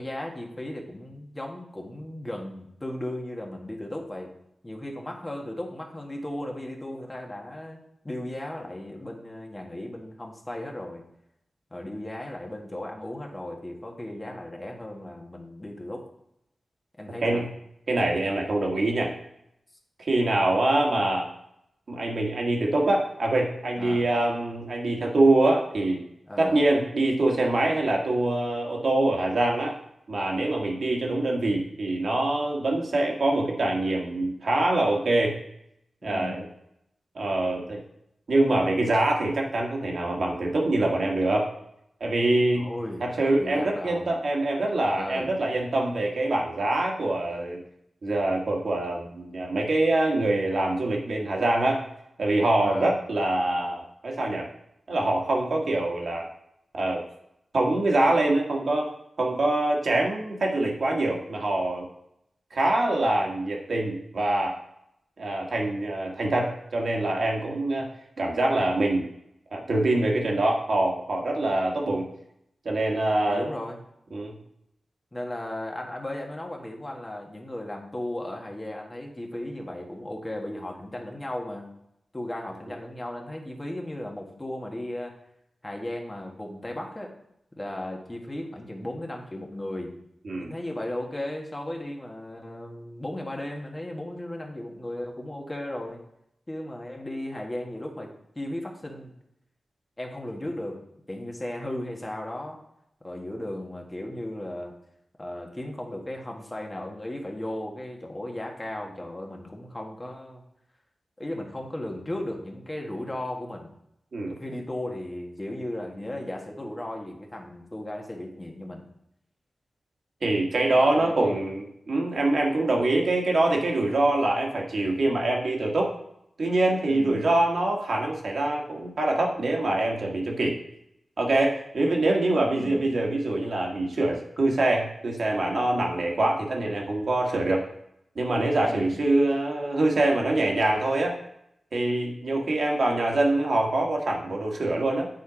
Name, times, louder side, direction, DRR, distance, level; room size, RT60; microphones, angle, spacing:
voice 1, 0.0-4.3 4.6-7.8 8.0-11.0 11.7-16.0 17.0-17.4 23.8-24.1 26.3-26.6 36.0-36.4 42.5-43.0 43.4-44.0 45.0-45.3 52.6-52.9 73.3-73.8 75.1-81.7 82.1-85.1 85.6-87.1 87.5-89.9 90.4-96.0 96.5-99.1 100.0-100.8 101.1-102.6 103.0-104.7 105.2-110.4 111.2-113.7 114.3-118.9 120.7-121.4 126.9-127.2 132.5-132.9 138.6-139.0, left 1 dB, 25° left, 1 dB, 1.7 m, -36 dB
voice 2, 17.9-19.1 20.0-21.3 21.9-26.0 26.4-29.8 30.1-35.4 36.0-36.4 37.1-37.8 38.3-41.5 42.0-42.7 43.0-47.6 48.0-51.8 52.2-54.5 54.9-56.3 56.7-57.0 57.5-58.9 59.2-61.9 62.5-64.6 65.2-67.9 68.2-69.1 69.5-72.1 72.6-73.4 74.1-74.3 90.2-90.5 114.1-114.3 120.2-125.9 126.4-130.6 131.2-137.6 138.1-141.1 141.7-145.1, right 2 dB, 70° right, 0 dB, 1.7 m, -24 dB
9.2 x 4.4 x 5.0 m, 0.78 s
wide cardioid pair, 70°, 0 cm